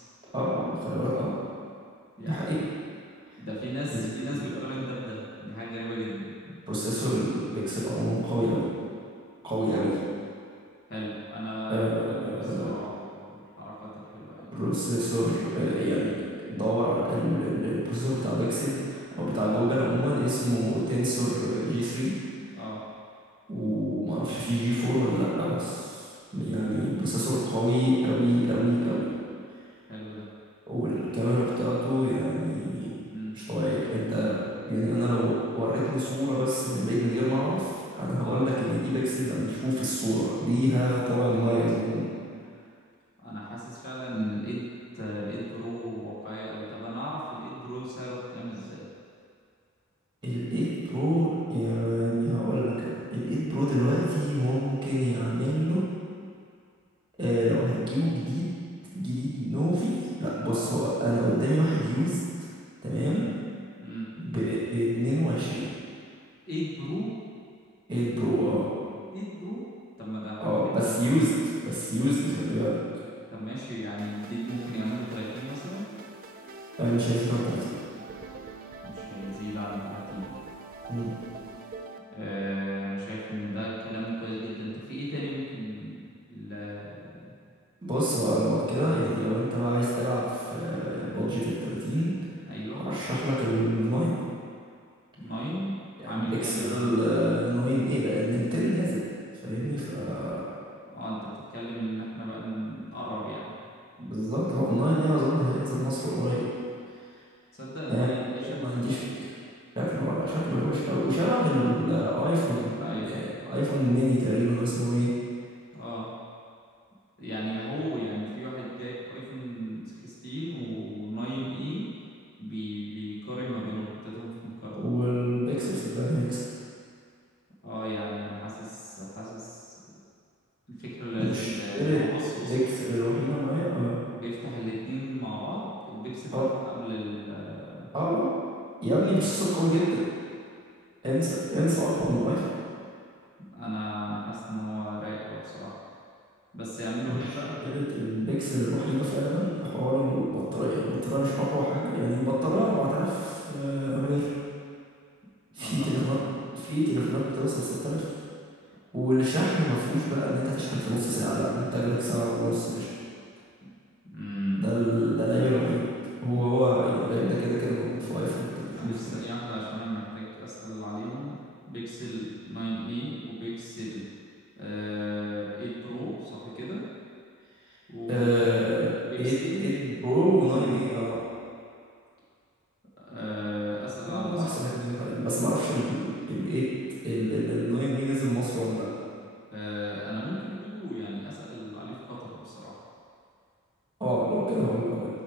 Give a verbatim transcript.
آه، آه، خلّي بالك آه، دي حقيقة. ده في ناس ال في ناس ال بتقارن ده بده، دي حاجة غريبة جدا. البروسيسور البيكسل عمومًا قوي أوي، قوي أوي. حلو، انا آآ البروسيسور اه حركاته حلوة يعني. بروسيسور آآ يعني دَوّر على ال ال البروسيسور بتاع بيكسل أو بتاع جوجل عمومًا اسمه تنسور جي ثري، اه وما أعرفش في جي فور والّا لأ، بس يعني بروسيسور قوي أوي، أوي، أوي. حلو ده. والكاميرا بتاعته يعني امم مش طبيعية. أنت يعني أنا لو وريتني صورة بس من بعيد من غير ما أعرف، أنا هقول لك إن دي بيكسل لما تشوف الصورة ليها طابع مميز عموما. انا حاسس فعلا ان الايد الايد برو واقعية اوي. طب انا اعرف الايد برو سعره كام ازاي؟ ال ثمانية برو يعني هقول لك أنا ال ثمانية برو دلوقتي ممكن يعمل له آه لو هتجيبه جديد، جديد نوفي. لا بص، هو أنا قدامي واحد يوزد تمام امم ب اتنين وعشرين. ثمانية برو؟ ثمانية برو اه. ثمانية برو؟ طب ما ده حاجة اه جدا بس اوي. يوزد، بس يوزد خلي بالك. طب ماشي، يعني الجديد ممكن يعمله تلاتين مثلا؟ أنا مش هيزيد عن تلاتين. مش هيزيد عن تلاتين. مم. آه، انا شايف ان ده كلام كويس جدا. انت في ايه تاني ممكن ال بص هو لو كده يعني لو انت بقى عايز تلعب في بادجت التلاتين، ايوه هرشح لك الناين. تسعة؟ يعني عامل كام ده؟ بيكسل آه، ناين ايه لان التاني نازل، فاهمني؟ ف اه انت بتتكلم ان احنا بقى نقرب يعني. بالظبط، هو الناين ده اظن هينزل مصر قريب. تصدق آه، الناين ما شكله عنديش حلو. فكرة. شكله شكله روش أوي وشبه الايفون. ايوه ايفون ميني تقريبا اسمه ايه. اه، يعني هو يعني في واحد جايب ايفون ستاشر و9 اي بي بيقارن ما بينهم، حطيتهم في مقارنة. والبيكسل صدقني هيكسب. اه يعني انا حاسس حاسس الفكرة لذيذة يعني. مشكلة هو بص بص بيكسل الوحيدة معايا اه. بيفتح الاتنين مع بعض. البيكسل اه فتح قبل ال اه يا ابني بروسيسور قوي جدا. انسى انسى اقوى من الايفون. انا انا حاسس ان هو رايق قوي بصراحة، بس يعملوا ايه بقى؟ مشكلة البيكسل الوحيدة فعلا حوار البطارية. البطارية مش أقوى حاجة، يعني البطارية أربعة آلاف أمبير. في اه تليفونات في تليفونات بتوصل ستة آلاف. والشحن مفهوش بقى إن أنت تشحن في نص ساعة، لأ محتاج لك ساعة ونص تشحن. امم ده ال... ده العيب الوحيد. هو هو يعني العيب ده كده كده موجود في أيفون، أنت بتشوفه بس يعني. ثانية واحدة عشان أنا محتاج أسأل عليهم. بيكسل تسعة اي وبيكسل آه تمانية برو صح كده؟ آه تمانية تمانية وبيكسل برو و9 ايه اه. آه أسأل على هم أحسن الأسعار. اتنين فعلا، بس معرفش ال ال تمانية ال ال تسعة ايه نزل مصر ولا لأ. آه أنا ممكن أجيبه يعني، أسأل عليه في قطر بصراحة. اه لو كده هقول لك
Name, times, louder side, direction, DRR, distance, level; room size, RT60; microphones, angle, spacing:
voice 1, 0.3-1.3 2.3-2.6 3.9-4.6 6.7-8.6 9.4-10.0 11.7-12.7 14.5-16.1 16.5-22.1 23.5-26.1 26.3-29.1 30.7-32.9 33.3-34.4 34.7-42.1 50.2-55.8 57.2-58.5 58.9-62.2 62.8-63.3 64.2-65.7 67.9-68.7 70.4-72.8 76.8-77.8 80.9-81.1 87.8-92.1 92.7-94.1 96.0-99.0 99.4-100.4 104.0-106.4 107.9-108.1 108.4-109.0 109.7-115.1 124.7-126.4 131.2-132.0 132.5-134.0 136.3-136.5 137.9-138.3 138.8-140.0 141.0-142.4 147.1-147.3 147.6-154.3 155.5-156.2 156.5-158.0 158.9-162.9 164.5-165.9 166.2-169.2 178.1-181.2 184.0-186.6 187.0-188.9 194.0-195.1, equal, 20° right, -7 dB, 1.5 m, -27 dB
voice 2, 2.2-2.5 3.4-6.3 10.9-14.5 19.4-19.6 22.5-22.8 26.6-26.8 29.9-30.3 33.1-33.4 38.2-38.5 43.2-44.7 44.9-48.8 60.4-60.7 63.1-63.3 63.8-64.1 66.4-67.2 69.1-69.6 70.0-71.1 73.3-75.9 78.8-80.4 82.1-87.3 88.8-89.3 92.4-92.8 95.2-95.8 96.0-96.9 100.9-103.5 107.5-109.3 112.8-113.3 115.7-116.1 117.2-121.8 122.4-124.8 127.6-129.6 130.7-132.7 134.2-137.9 143.6-145.7 146.5-147.5 155.6-156.3 163.6-163.7 164.1-164.7 168.6-171.4 171.7-174.0 174.6-176.8 177.9-178.2 179.1-179.7 180.5-180.8 183.1-184.7 189.5-192.8, equal, 45° left, -7 dB, 1.7 m, -35 dB
sound 1, 74.0-82.0, right 3 dB, 40° right, 0.4 m, -44 dB
5.6 x 5.5 x 5.1 m, 2.2 s
head